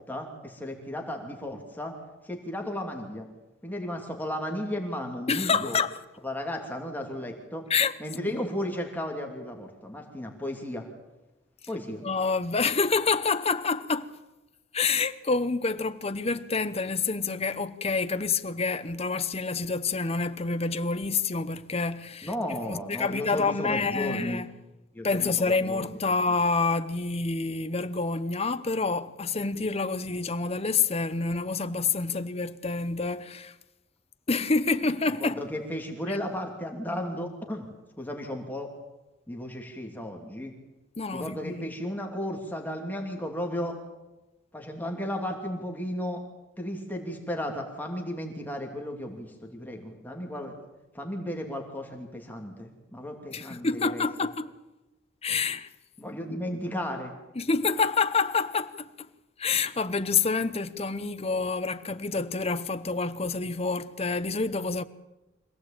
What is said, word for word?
e se l'è tirata di forza, si è tirato la maniglia. Quindi è rimasto con la maniglia in mano, nudo, con la ragazza nuda sul letto, mentre io fuori cercavo di aprire la porta. Martina, poesia. Poesia. Oh, vabbè. Comunque troppo divertente, nel senso che, ok, capisco che trovarsi nella situazione non è proprio piacevolissimo, perché no, se fosse no, capitato a me... penso sarei morta di vergogna, però a sentirla così, diciamo, dall'esterno è una cosa abbastanza divertente. Ricordo che feci pure la parte andando, scusami, c'ho un po' di voce scesa oggi, no, no, ricordo che feci una corsa dal mio amico proprio facendo anche la parte un pochino triste e disperata. Fammi dimenticare quello che ho visto, ti prego, dammi qual... fammi bere qualcosa di pesante, ma proprio pesante. Voglio dimenticare. Vabbè, giustamente il tuo amico avrà capito e ti avrà fatto qualcosa di forte. Di solito cosa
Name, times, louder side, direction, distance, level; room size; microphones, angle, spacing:
voice 1, 0.1-1.9 2.2-3.3 3.6-5.8 6.2-7.6 8.0-10.9 11.7-12.0 22.2-24.5 24.9-25.9 35.2-37.7 38.0-38.7 39.3-40.5 41.1-43.8 44.5-46.2 46.6-50.6 50.9-54.0 56.0-57.1, left 1 dB, 10° left, 2.8 m, -34 dB
voice 2, 5.3-6.0 7.7-8.0 8.3-8.4 12.0-14.1 14.7-22.3 22.7-24.5 25.0-33.5 34.3-35.3 36.1-36.2 41.0-41.7 53.3-54.5 55.2-55.7 57.3-58.9 59.4-64.8, left 4 dB, 30° left, 1.0 m, -27 dB
25.0 x 17.5 x 8.8 m
head